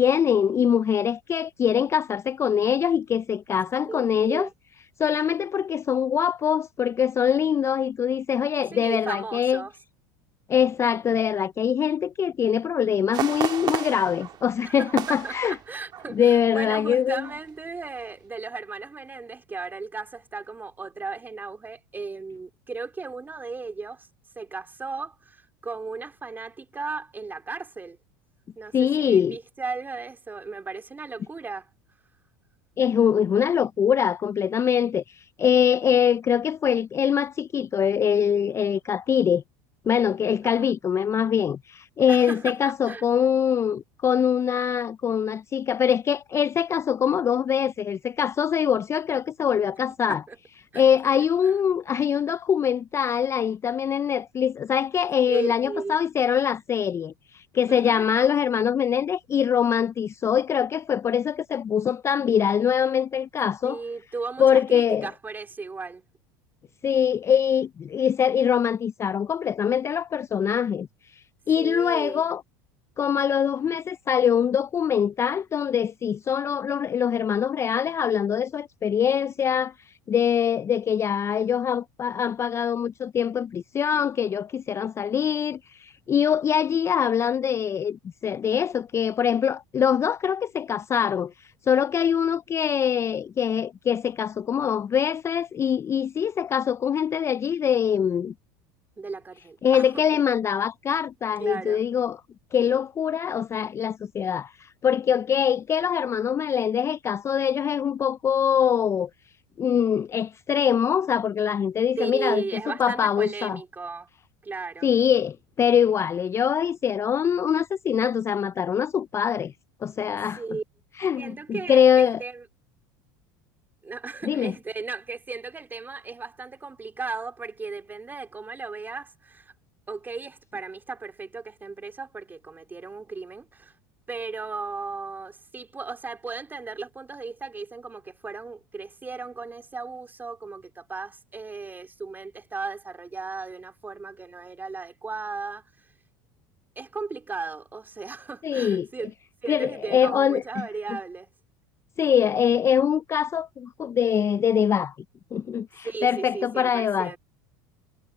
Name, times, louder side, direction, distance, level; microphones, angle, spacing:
voice 1, 0.0-4.5 5.0-9.6 10.5-15.6 16.1-17.3 28.7-29.4 32.8-39.4 39.9-50.2 50.8-63.8 64.4-65.1 66.8-70.9 71.5-72.4 73.0-79.7 80.1-98.3 99.6-102.2 102.5-109.1 109.6-112.4 112.8-113.6 114.8-119.5 119.8-120.4 121.0-122.2 124.2-124.5 148.4-148.9 149.5-150.7 152.0-154.9 155.3-157.2, left 8 dB, 25° left, 0.4 m, -23 dB
voice 2, 3.9-4.5 8.7-9.7 14.6-24.1 24.3-28.0 28.6-31.7 40.4-40.7 42.1-43.0 50.1-50.4 50.7-50.8 51.4-51.5 55.3-56.0 57.7-58.0 63.6-66.0 71.5-72.3 99.0-100.0 101.4-101.8 112.0-114.1 114.4-114.9 120.4-120.6 121.1-122.4 123.8-129.5 129.9-133.7 134.1-145.9 146.7-149.1 149.4-151.3 155.8-157.2, right 4 dB, 20° right, 3.3 m, -36 dB
sound 1, 13.1-16.2 16.5-16.7 17.2-17.6 18.0-18.1, right 11 dB, 40° right, 1.5 m, -32 dB
supercardioid pair, 105°, 11 cm